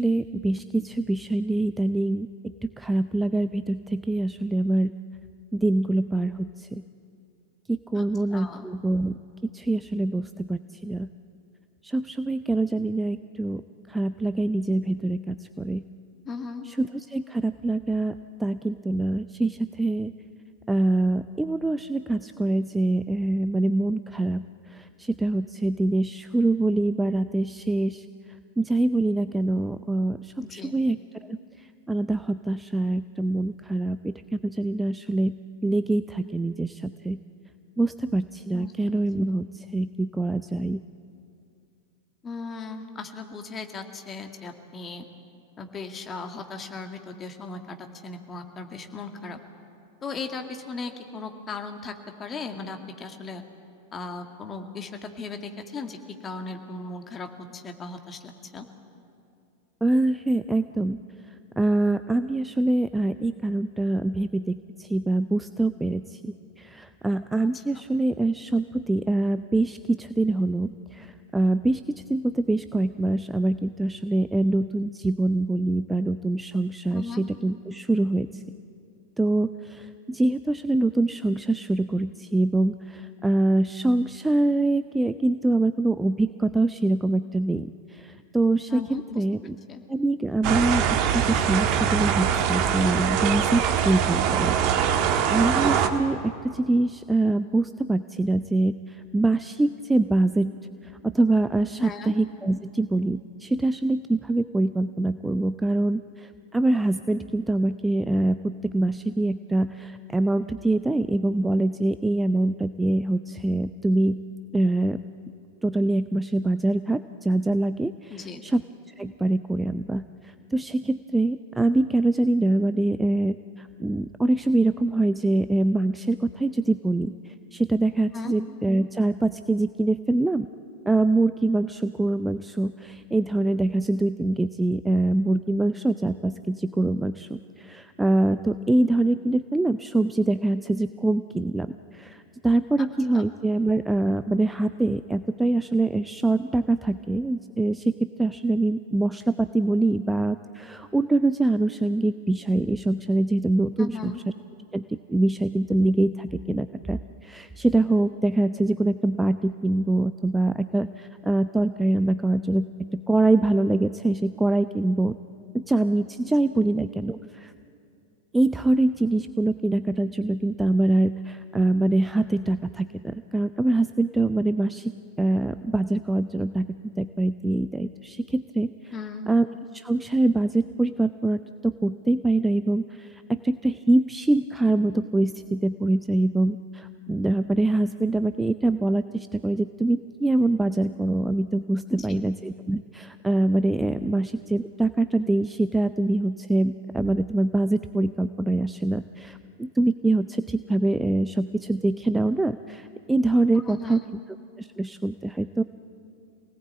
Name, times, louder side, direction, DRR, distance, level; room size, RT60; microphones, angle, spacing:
voice 1, 0.0-2.3 2.6-4.9 5.5-6.8 7.7-9.2 9.5-11.1 11.8-13.6 13.9-15.8 16.8-18.1 18.4-20.1 20.7-24.4 24.7-28.1 28.6-31.0 31.3-31.4 31.9-35.4 35.6-37.2 37.8-40.8 59.8-61.0 61.6-78.3 79.2-89.6 89.9-100.5 100.8-114.2 114.5-115.0 115.6-118.6 119.0-127.1 127.5-130.5 130.9-154.1 154.7-162.7 162.9-165.1 165.5-167.5 168.3-174.9 175.2-176.7 177.0-178.7 179.3-179.5 179.7-204.0 204.6-205.6, right 2 dB, 5° right, 11 dB, 0.5 m, -24 dB
voice 2, 8.3-8.7 16.3-16.7 30.4-30.7 38.5-38.7 42.2-45.0 45.6-49.4 50.0-51.9 52.2-53.4 53.9-56.0 56.2-58.7 67.5-67.8 76.9-77.2 88.7-89.2 89.7-89.8 101.8-102.1 118.1-118.4 128.1-128.3 143.1-143.2 153.8-154.2 166.2-166.3 178.9-179.3 192.1-192.2 203.7-204.1, left 4 dB, 20° left, 5 dB, 2.2 m, -37 dB
sound 1, 90.4-95.9, right 8 dB, 40° right, 1.6 m, -23 dB
26.5 x 18.5 x 8.6 m, 2.6 s
figure-of-eight pair, 90°, 0 cm